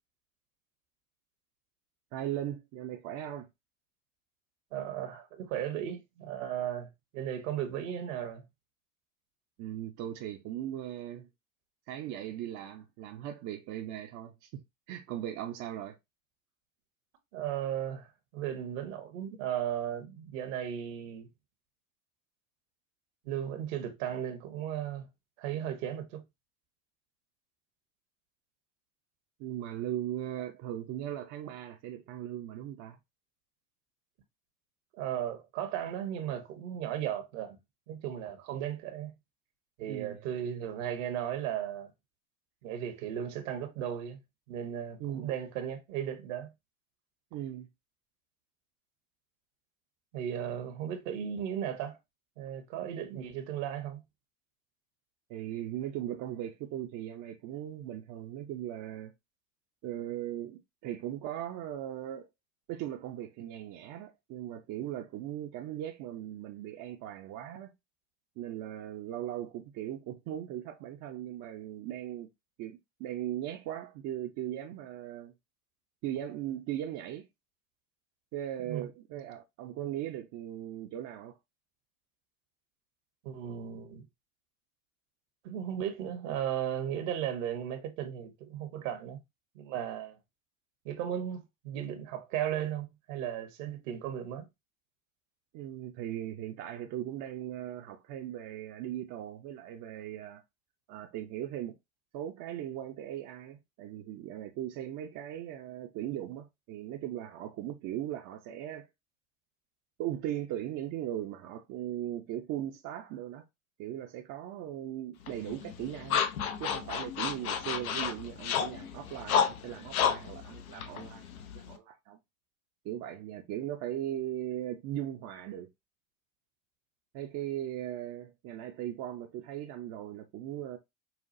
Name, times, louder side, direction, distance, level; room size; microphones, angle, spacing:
voice 1, 2.1-3.5 9.6-11.3 11.9-14.5 14.9-16.0 29.4-33.0 39.9-40.2 45.0-45.3 47.3-47.7 55.3-59.1 59.8-62.3 62.7-67.7 68.4-72.3 72.6-75.3 76.0-77.2 78.3-81.3 95.5-100.4 100.9-101.7 102.1-108.9 110.0-113.4 113.8-116.2 116.6-121.3 121.5-122.2 122.8-125.7 127.1-130.8, right 12 dB, 45° right, 0.7 m, -38 dB
voice 2, 4.7-8.4 17.3-18.1 18.3-21.3 23.2-25.1 25.4-26.2 34.9-37.6 37.9-39.1 39.8-41.9 42.6-44.2 44.5-46.5 50.1-52.0 52.4-54.0 78.7-78.9 83.2-84.1 85.4-89.2 89.5-90.2 90.8-94.5, right 10 dB, 65° right, 1.2 m, -36 dB
sound 1, 115.3-121.8, left 8 dB, 80° left, 0.8 m, -32 dB
5.7 x 2.4 x 2.6 m
hypercardioid pair, 95°, 42 cm